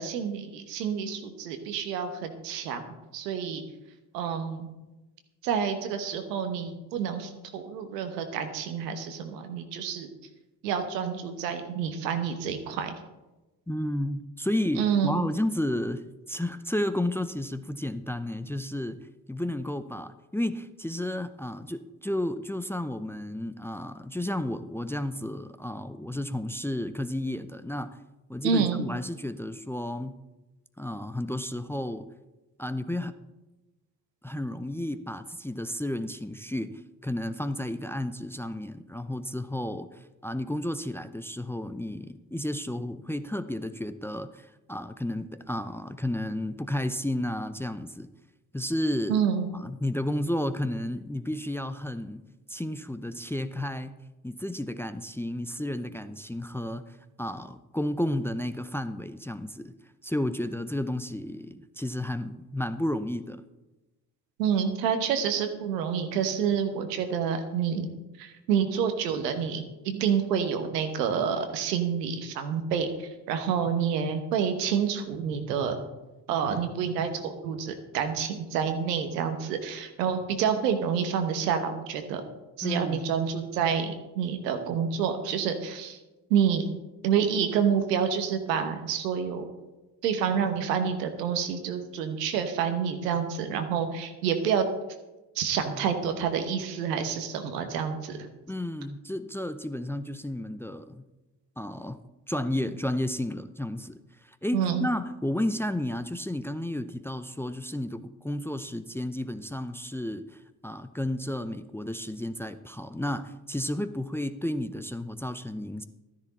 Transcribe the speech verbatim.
心理心理素质必须要很强，所以嗯，在这个时候你不能投入任何感情还是什么，你就是要专注在你翻译这一块。嗯，所以哇，嗯这样子，这这个工作其实不简单呢，就是你不能够把，因为其实啊、就就就算我们啊、就像我我这样子啊、我是从事科技业的，那我基本上我还嗯是觉得说，啊、很多时候啊、你会很很容易把自己的私人情绪可能放在一个案子上面，然后之后啊、你工作起来的时候，你一些时候会特别的觉得啊、可能啊、可能不开心啊这样子。可是嗯啊、你的工作可能你必须要很清楚的切开你自己的感情、你私人的感情和啊、公共的那个范围这样子。所以我觉得这个东西其实还蛮不容易的。嗯，它确实是不容易，可是我觉得你你做久了，你一定会有那个心理防备，然后你也会清楚你的呃，你不应该投入这感情在内这样子，然后比较会容易放得下来。我觉得只要你嗯专注在你的工作，就是你唯一一个目标就是把所有对方让你翻译的东西就准确翻译这样子，然后也不要想太多他的意思还是什么这样子。嗯，这这基本上就是你们的呃专业专业性了，这样子。诶，嗯那我问一下你啊，就是你刚刚有提到说，就是你的工作时间基本上是啊、跟着美国的时间在跑，那其实会不会对你的生活造成影响？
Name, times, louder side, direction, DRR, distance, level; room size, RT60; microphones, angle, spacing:
voice 1, 0.0-2.8 3.1-3.6 4.1-4.7 5.4-10.1 10.6-12.9 14.8-15.2 28.4-28.8 49.1-49.5 64.4-67.9 68.2-75.7 76.3-82.2 82.6-86.0 86.3-86.6 87.0-89.4 90.0-94.6 95.3-98.3 104.5-104.9, right 7 dB, 80° right, 7 dB, 1.2 m, -28 dB
voice 2, 13.7-28.0 28.3-30.2 30.8-32.1 32.6-33.1 34.2-48.1 48.5-49.2 49.6-52.2 52.5-53.9 54.2-59.7 60.0-63.4 82.6-83.1 98.5-101.0 101.6-102.0 102.3-115.8, left 1 dB, 5° left, 11 dB, 0.6 m, -32 dB
13.0 x 10.5 x 4.2 m, 1.1 s
hypercardioid pair, 45°, 47 cm